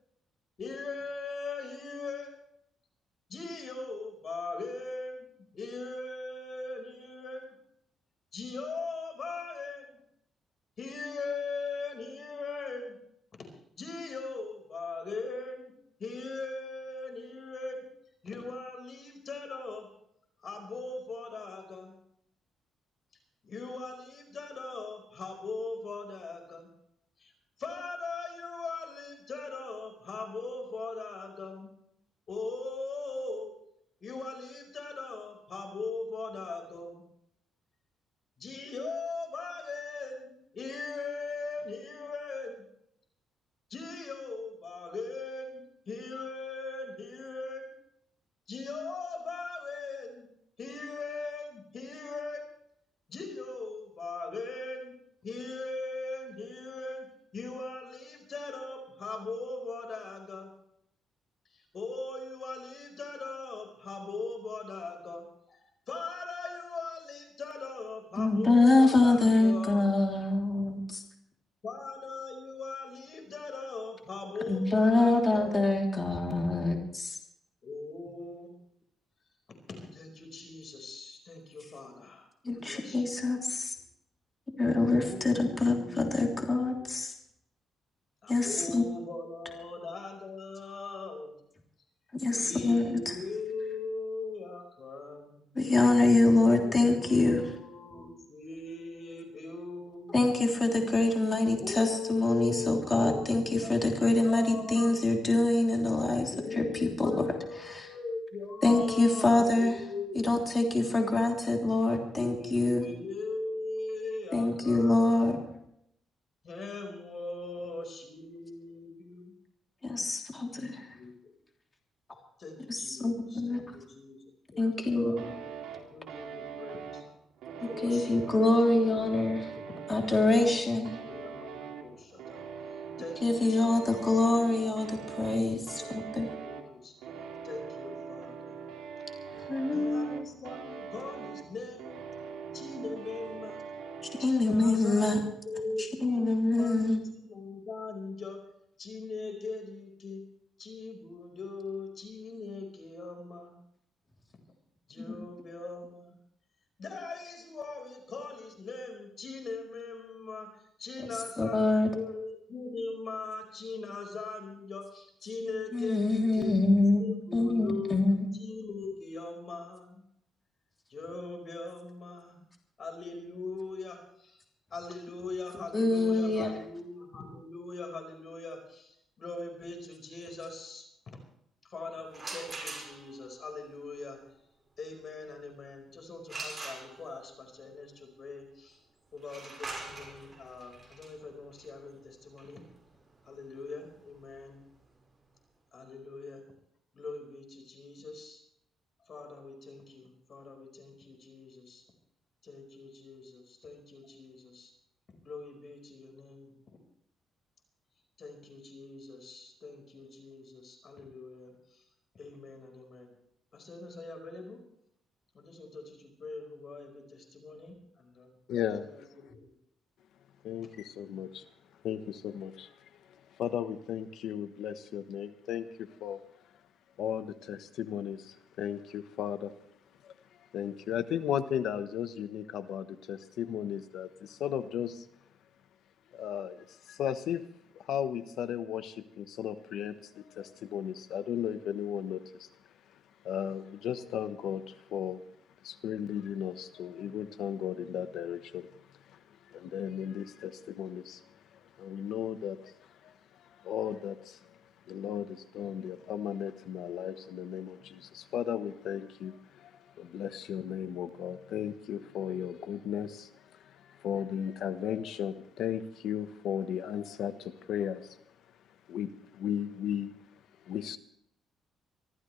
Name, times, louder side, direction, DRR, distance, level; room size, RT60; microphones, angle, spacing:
voice 1, 0.6-2.3 3.3-7.5 8.3-10.0 10.8-13.0 13.4-13.5 13.8-15.7 16.0-17.9 18.2-19.9 20.4-21.9 23.4-26.7 27.2-27.3 27.6-31.7 32.3-33.5 34.0-37.0 38.4-42.7 43.7-47.7 48.5-50.3 50.6-52.5 53.1-55.0 55.2-60.5 61.5-70.0 71.6-75.8 77.6-78.6 79.7-83.4 84.9-86.9 88.2-91.4 92.3-95.6 96.3-100.1 101.5-104.9 106.3-110.2 112.1-115.2 116.4-119.3 120.5-121.3 122.4-124.2 124.5-125.3 125.9-127.0 127.6-128.5 129.0-129.9 131.0-132.4 133.0-134.1 134.5-136.9 137.4-138.6 139.7-141.9 142.5-143.6 144.2-148.4 148.8-150.2 150.6-153.6 154.9-156.2 156.8-160.5 160.8-166.6 166.9-168.0 168.3-170.0 170.9-172.5 172.8-174.4 174.7-181.2 181.6-184.2 184.8-188.8 189.1-192.6 193.2-194.6 195.7-196.4 196.9-198.4 199.1-201.8 202.4-204.7 205.2-206.8 208.2-211.9 212.1-213.1 213.5-214.6 215.3-218.3 218.8-219.5, left 3 dB, 50° left, 4 dB, 4.8 m, -40 dB
voice 2, 68.2-71.0 74.5-77.2 82.4-83.7 84.6-87.1 88.3-88.8 92.2-93.1 95.5-97.5 100.1-107.1 107.7-107.9 108.6-109.8 110.1-112.9 114.3-115.4 119.8-120.9 122.7-123.6 124.6-125.3 127.8-129.4 129.9-130.9 133.2-136.3 139.3-140.1 144.2-145.2 146.0-147.0 161.0-161.1 161.4-161.9 165.7-167.0 167.3-168.3 175.7-176.5, left 2 dB, 25° left, 1 dB, 3.2 m, -25 dB
sound 1, 125.2-144.3, right 6 dB, 85° right, 2.8 m, -43 dB
sound 2, 182.1-183.3 186.3-187.3 189.2-194.9, right 2 dB, 25° right, 6.2 m, -43 dB
voice 3, 218.5-218.9 219.1-219.2 220.4-221.4 221.8-222.7 223.4-226.2 227.0-229.5 230.0-230.1 230.5-235.1 236.1-237.5 237.7-242.5 243.2-245.2 245.6-248.7 249.1-249.2 249.5-251.2 251.8-253.1 253.4-254.6 254.9-268.2 268.9-270.1 270.7-271.0, left 9 dB, 80° left, 11 dB, 1.1 m, -36 dB
25.0 x 14.5 x 3.3 m, 0.74 s
cardioid pair, 90°, 0 cm